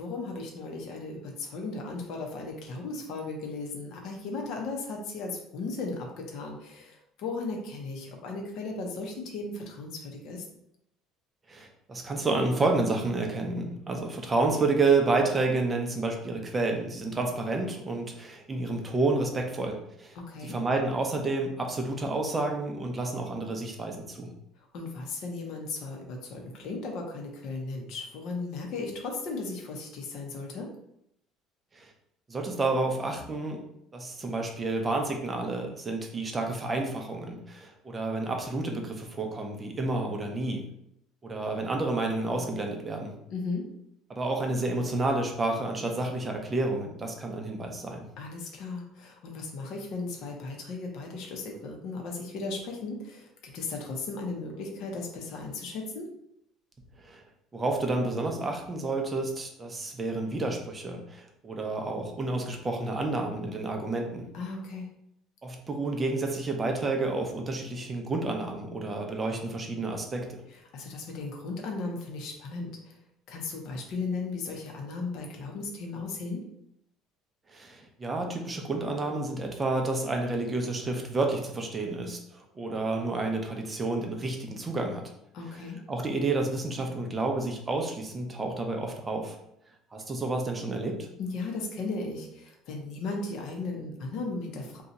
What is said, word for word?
Forum habe ich neulich eine überzeugende Antwort auf eine Glaubensfrage gelesen, aber jemand anders hat sie als Unsinn abgetan. Woran erkenne ich, ob eine Quelle bei solchen Themen vertrauenswürdig ist? Das kannst du an folgenden Sachen erkennen. Also vertrauenswürdige Beiträge nennen zum Beispiel ihre Quellen. Sie sind transparent und in ihrem Ton respektvoll. Sie Okay. vermeiden außerdem absolute Aussagen und lassen auch andere Sichtweisen zu. Und was, wenn jemand zwar überzeugend klingt, aber keine Quellen nennt? Woran merke ich trotzdem, dass ich vorsichtig sein sollte? Du solltest darauf achten, dass zum Beispiel Warnsignale sind wie starke Vereinfachungen oder wenn absolute Begriffe vorkommen wie immer oder nie oder wenn andere Meinungen ausgeblendet werden. Mhm. Aber auch eine sehr emotionale Sprache anstatt sachlicher Erklärungen, das kann ein Hinweis sein. Alles klar. Und was mache ich, wenn zwei Beiträge beide schlüssig wirken, aber sich widersprechen? Gibt es da trotzdem eine Möglichkeit, das besser einzuschätzen? Worauf du dann besonders achten solltest, das wären Widersprüche oder auch unausgesprochene Annahmen in den Argumenten. Ah, okay. Oft beruhen gegensätzliche Beiträge auf unterschiedlichen Grundannahmen oder beleuchten verschiedene Aspekte. Also das mit den Grundannahmen finde ich spannend. Kannst du Beispiele nennen, wie solche Annahmen bei Glaubensthemen aussehen? Ja, typische Grundannahmen sind etwa, dass eine religiöse Schrift wörtlich zu verstehen ist oder nur eine Tradition den richtigen Zugang hat. Okay. Auch die Idee, dass Wissenschaft und Glaube sich ausschließen, taucht dabei oft auf. Hast du sowas denn schon erlebt? Ja, das kenne ich. Wenn niemand die eigenen Annahmen hinterfragt.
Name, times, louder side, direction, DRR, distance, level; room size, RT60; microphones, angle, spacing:
voice 1, 0.0-10.4 20.1-20.6 24.7-30.7 43.3-43.7 48.2-56.1 64.3-64.9 70.7-73.0 73.3-76.5 85.3-85.8 91.2-94.8, left 3 dB, 60° left, 1 dB, 0.7 m, -36 dB
voice 2, 11.5-20.2 20.4-24.3 31.7-31.9 32.3-33.6 33.9-40.7 41.2-43.1 44.1-48.1 57.0-57.2 57.5-64.3 65.4-70.4 77.5-85.1 85.5-89.4 89.9-91.1, right 2 dB, 20° right, 2 dB, 0.5 m, -30 dB
2.7 x 2.3 x 4.0 m, 0.76 s
cardioid pair, 145°, 0 cm